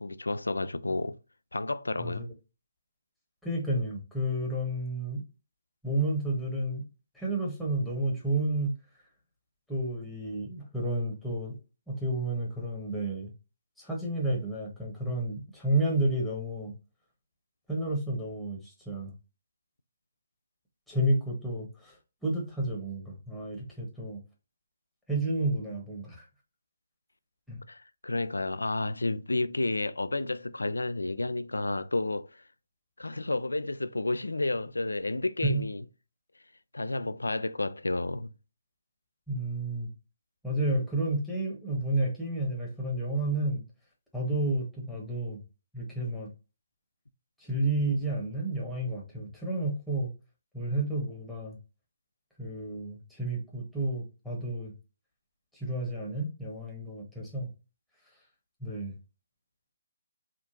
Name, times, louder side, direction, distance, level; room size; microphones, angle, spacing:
voice 1, 0.0-1.2 1.5-2.2 27.7-32.4 33.0-35.8 36.7-38.3, left 2 dB, 85° left, 0.3 m, -31 dB
voice 2, 3.4-5.2 5.8-6.8 7.1-8.8 9.7-11.5 11.9-13.3 13.8-16.7 17.7-19.1 20.9-21.9 22.2-24.2 25.1-26.2 27.5-27.6 35.4-35.6 39.3-39.9 40.4-43.6 44.1-45.4 45.7-46.3 47.4-50.1 50.5-51.6 52.4-54.7 55.5-57.5 58.6-58.9, right 1 dB, ahead, 1.1 m, -31 dB
3.5 x 2.4 x 2.9 m
figure-of-eight pair, 140°, 0 cm